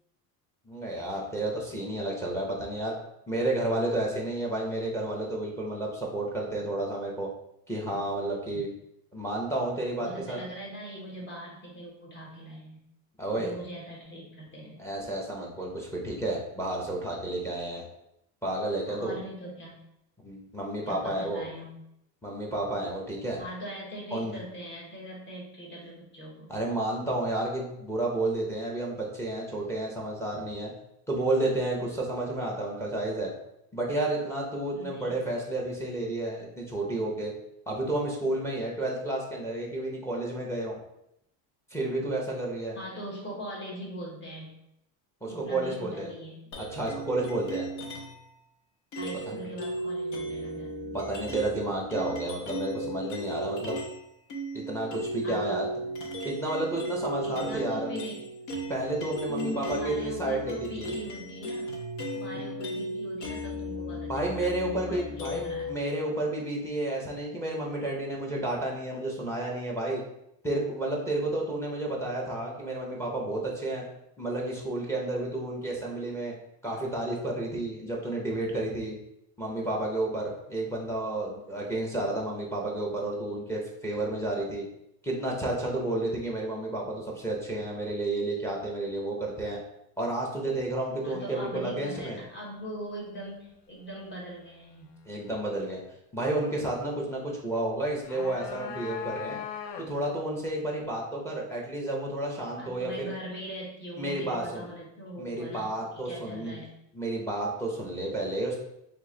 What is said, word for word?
नहीं यार, तेरा तो सीन ही अलग चल रहा है, पता नहीं यार। मेरे घर वाले तो ऐसे नहीं है भाई, मेरे घर वाले तो बिल्कुल मतलब सपोर्ट करते हैं थोड़ा सा मेरे को, कि हाँ मतलब कि मानता हूँ तेरी बात के ऐसा साथ। लग रहा है ना, ये मुझे बाहर से कहीं उठा के लाए हैं, ओए, तभी मुझे ऐसा ट्रीट करते हैं। ऐसा ऐसा मत बोल कुछ भी, ठीक है? बाहर से उठा के लेके आए हैं? पागल है क्या तू? और नहीं तो क्या। मम्मी क्या पापा है वो, पता लाए हो। मम्मी पापा है वो, ठीक है? हाँ तो ऐसे ट्रीट उन करते हैं, ऐसे करते हैं ट्रीट अपने बच्चों को। अरे मानता हूँ यार कि बुरा बोल देते हैं, अभी हम बच्चे हैं, छोटे हैं, समझदार नहीं है, तो बोल देते हैं, गुस्सा समझ में आता है उनका, जायज़ है। बट यार इतना तो इतने नहीं। बड़े फैसले अभी से ही ले रही है, इतनी छोटी हो के। अभी तो हम स्कूल में ही है, ट्वेल्थ क्लास के अंदर है, कि भी नहीं कॉलेज में गए हो, फिर भी तू ऐसा कर रही है। हाँ तो उसको कॉलेज ही बोलते हैं, उसको छोटा कॉलेज नहीं बोलते बड़ा हैं? नहीं है। अच्छा, इसको कॉलेज बोलते हैं? हाई पता स्कूल नहीं, के बाद कॉलेज बोलने लग जाते हैं। पता नहीं तेरा दिमाग क्या हो गया, मतलब मेरे को समझ में नहीं आ रहा, मतलब इतना कुछ भी हाँ क्या तो यार। इतना मतलब तू इतना समझदार इतना थी तो यार। फिर पहले तो अपने मम्मी पापा के तुम्हारे इतनी ऊपर साइड जो लेती थी। बीती होती है ना, तुम्हारे ऊपर बीती होती है ना, तब तुमको पता भाई चलता है मेरे कि ऊपर भी, तुम्हारे लिए भाई खरा है। मेरे ऊपर भी बीती है, ऐसा नहीं कि मेरे मम्मी डैडी ने मुझे डांटा नहीं है, मुझे सुनाया नहीं है भाई। तेरे मतलब तेरे को तो तूने मुझे बताया था कि मेरे मम्मी पापा बहुत अच्छे हैं, मतलब कि स्कूल के अंदर भी तू उनकी असेंबली में काफ़ी तारीफ कर रही थी जब तूने डिबेट करी थी मम्मी पापा के ऊपर। एक बंदा अगेंस्ट जा रहा था मम्मी पापा के ऊपर और तू उनके फेवर में जा रही थी। कितना अच्छा अच्छा तो बोल रही थी कि मेरे मम्मी पापा तो सबसे अच्छे हैं, मेरे लिए ये लेके आते हैं, मेरे लिए वो करते हैं। और आज तुझे देख रहा हूँ कि तू हाँ तो उनके अब बिल्कुल नहीं कर अगेंस्ट रहे में ना, है। अब वो एकदम एकदम बदल गए हैं। एकदम बदल गए भाई, उनके साथ ना कुछ ना कुछ हुआ होगा इसलिए वो ऐसा बिहेव कर रहे हैं। तो थोड़ा तो उनसे एक बारी बात तो कर एटलीस्ट, जब वो थोड़ा शांत अब हो, तो या मैं फिर। घर में ही रहती हूँ, मेरी मुझे बात थोड़ा सा सुन, मैंने तुमको मेरी बोला बात कि तो क्या सुन, चल रहा है। मेरी बात तो सुन ले पहले।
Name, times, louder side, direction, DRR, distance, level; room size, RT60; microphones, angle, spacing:
voice 1, 0.7-3.0 3.3-7.3 7.7-8.7 9.1-10.4 13.2-13.5 14.8-17.8 18.4-19.2 20.2-21.4 22.2-23.4 24.1-24.4 26.5-30.7 31.1-33.3 33.7-37.3 37.7-40.8 41.7-42.8 45.2-46.1 46.6-47.7 49.3-49.5 50.9-53.8 54.5-55.7 56.2-57.9 58.7-60.9 62.3-62.4 64.1-70.0 70.4-73.8 74.2-76.3 76.6-79.0 79.4-84.6 85.0-89.6 90.0-92.2 95.1-95.8 96.1-99.4 99.9-103.1 104.0-104.7 105.2-106.6 106.9-108.6, right 2 dB, 5° left, -2 dB, 0.6 m, -31 dB
voice 2, 10.0-12.9 13.3-14.9 18.9-19.8 20.8-21.8 23.4-26.6 34.7-35.1 42.7-44.6 45.3-46.5 48.9-51.0 55.2-55.6 57.2-58.3 59.3-61.7 62.1-65.7 91.0-94.9 102.6-106.7, equal, 25° left, -4 dB, 1.2 m, -41 dB
sound 1, 46.5-48.3 48.9-54.0 54.3-65.7, equal, 80° left, 0.9 m, -36 dB
sound 2, 97.8-100.2, left 8 dB, 55° left, 0.4 m, -39 dB
3.0 x 2.5 x 3.7 m, 0.80 s
cardioid pair, 135°, 41 cm